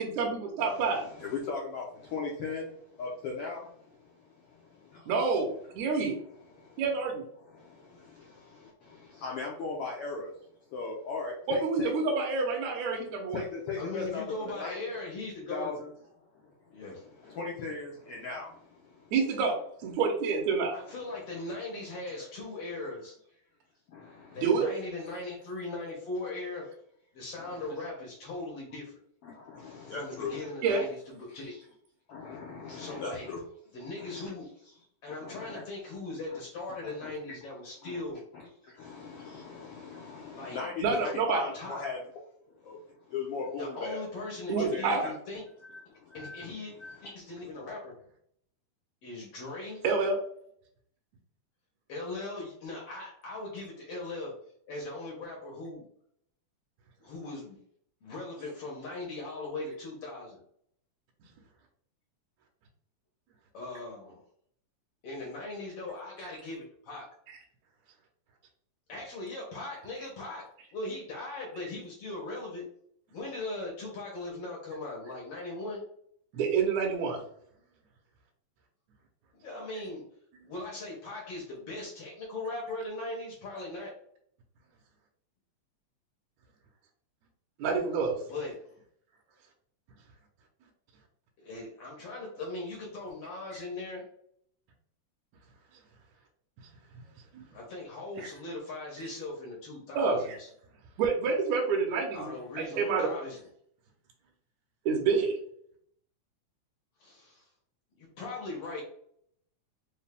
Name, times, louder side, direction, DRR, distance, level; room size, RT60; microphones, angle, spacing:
voice 1, 0.0-1.1 5.1-6.2 6.8-7.2 11.5-13.4 19.1-20.8 24.4-24.7 30.6-30.9 40.8-41.4 44.5-45.0 49.8-50.2 76.3-77.2 87.6-88.2 97.3-97.5 98.2-98.3 100.0-100.4 101.0-103.1 104.9-105.4, right 4 dB, 75° right, 0 dB, 2.0 m, -28 dB
voice 2, 0.6-5.1 6.3-6.8 7.4-10.4 10.7-11.9 13.2-14.9 15.4-15.9 16.2-19.1 22.0-22.2 23.9-24.5 27.4-27.8 29.2-30.5 30.8-30.9 31.3-31.6 32.1-33.4 34.0-34.3 35.0-35.6 36.3-36.4 36.8-37.1 37.8-38.0 38.3-42.0 42.6-44.0 44.5-45.1 45.6-47.4, left 4 dB, 75° left, -3 dB, 1.3 m, -39 dB
voice 3, 13.8-15.7 16.7-17.0 20.7-23.1 24.3-26.8 27.1-29.0 29.9-31.5 32.8-33.3 33.7-34.5 35.0-38.2 40.3-40.7 41.5-41.9 43.6-45.4 46.1-46.7 47.0-47.9 49.0-49.8 51.9-54.3 54.7-55.8 57.0-57.6 58.0-60.4 63.5-64.2 65.0-67.1 68.9-72.6 73.1-75.8 79.4-80.0 80.4-83.9 88.3-88.5 91.4-94.0 97.5-100.5 102.1-103.4 107.0-107.5 108.0-108.8, left 2 dB, 60° left, -3 dB, 1.8 m, -39 dB
4.9 x 2.7 x 3.4 m, 0.66 s
omnidirectional pair, 3.5 m